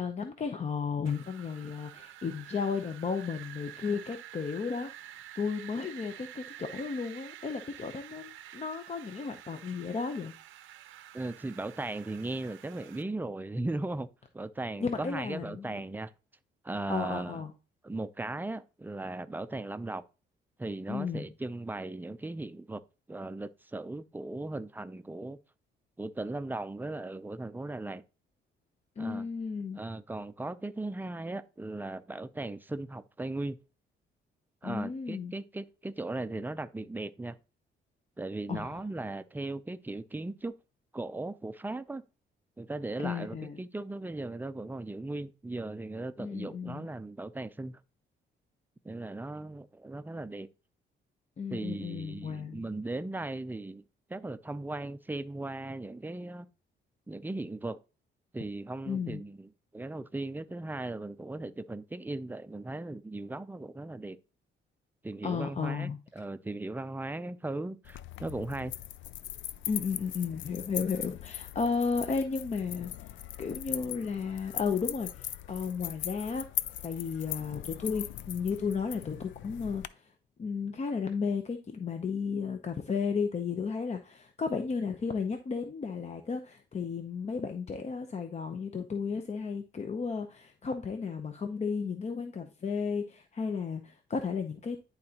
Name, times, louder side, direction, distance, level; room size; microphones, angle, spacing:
voice 1, 0.0-4.9 5.4-10.3 14.8-15.8 16.9-17.5 20.9-21.3 29.0-29.8 34.6-35.3 38.5-38.8 43.0-43.6 46.2-46.9 51.4-52.7 58.9-59.2 65.2-66.0 69.7-73.1 73.4-76.5 76.8-80.1 80.4-94.8, left 5 dB, 35° left, 0.7 m, -34 dB
Wind, 1.1-13.0, right 12 dB, 85° right, 0.6 m, -49 dB
voice 2, 11.1-14.1 14.3-16.1 16.6-17.4 17.8-20.0 20.6-22.8 23.1-25.4 26.0-28.0 29.0-29.3 29.7-33.6 34.6-37.4 38.2-40.5 40.9-42.0 42.6-47.8 48.8-50.5 51.5-53.8 54.1-56.5 57.1-57.8 58.3-64.2 65.0-65.9 66.2-68.7, right 2 dB, 10° right, 0.4 m, -37 dB
sound 1, 67.8-79.9, left 12 dB, 75° left, 0.4 m, -40 dB
10.5 x 3.9 x 2.8 m
cardioid pair, 90°, 20 cm